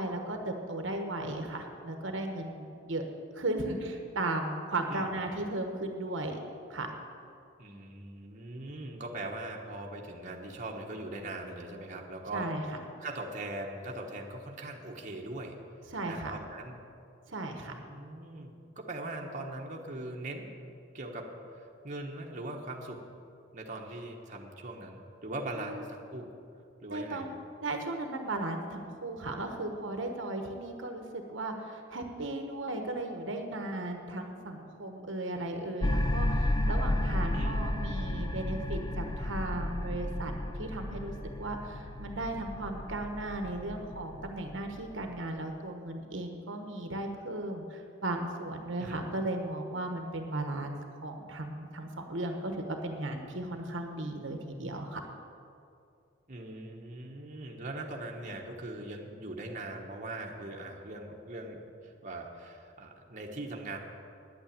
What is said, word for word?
แล้วก็เติบโตได้ไวค่ะ แล้วก็ได้เงินเยอะขึ้น ตามความก้าวหน้าที่เพิ่มขึ้นด้วยค่ะ อืม ก็แปลว่าพอไปถึงงานที่ชอบเนี่ยก็อยู่ได้นานเลยใช่ไหมครับ? แล้วก็ใช่ค่ะ ค่าตอบแทน ค่าตอบแทนก็ค่อนข้างโอเคด้วย ใช่ณ ค่ตะ อนนั้น ใช่ค่อืะ ม ก็แปลว่าตอนนั้นก็คือเน้นเกี่ยวกับเงินไหม? หรือว่าความสุขในตอนที่ทำช่วงนั้น หรือว่าบาลันซ์ทั้งคู่ หรือใวน่ายังไง? ตอน ณ ช่วงนั้นมันบาลันซ์ทั้งคู่ค่ะ ก็คือพอได้จอยที่นี่ก็รู้สึกว่าแฮปปีด้วย ก็เลยอยู่ได้นานทั้งสังคมเอยอะไรเอย แล้วก็ระหว่างทางอืม ก็มี เบเนฟิต จากทางบริษัทที่ทำให้รู้สึกว่า มันได้ทั้งความก้าวหน้าในเรื่องของตำแหน่งหน้าที่การงาน แล้วตัวเงินเองก็มีได้เพิ่มบางส่วนด้วอือฮยค่ะ ึ ก็เลยมองว่ามันเป็นบาลันซ์ของทั้ง ทั้ง สอง เรื่อง ก็ถือว่าเป็นงานที่ค่อนข้างดีเลยทีเดียวค่ะ อืม แล้ว ณ ตอนนั้นเนี่ย ก็คือยังอยู่ได้นาน เพราะว่าคือ อ่า เรื่อง เรื่อง อ่า อ่า ในที่ทำงาน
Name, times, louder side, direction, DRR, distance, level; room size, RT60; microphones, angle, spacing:
voice 1, 0.0-3.0 3.3-6.4 6.7-6.9 12.3-12.6 15.9-16.4 17.3-17.7 25.6-25.8 26.9-27.3 27.6-41.1 41.4-50.7 51.0-55.0, right 2 dB, 65° right, 4 dB, 1.2 m, -36 dB
voice 2, 7.6-15.6 16.0-16.8 17.5-18.5 18.8-20.5 20.9-23.0 23.5-26.3 26.8-27.3 37.3-37.6 48.8-49.0 56.3-63.8, right 2 dB, 40° right, 0 dB, 1.2 m, -41 dB
sound 1, 35.8-45.2, left 1 dB, 20° left, 0.6 m, -32 dB
10.0 x 8.7 x 8.8 m, 2.5 s
head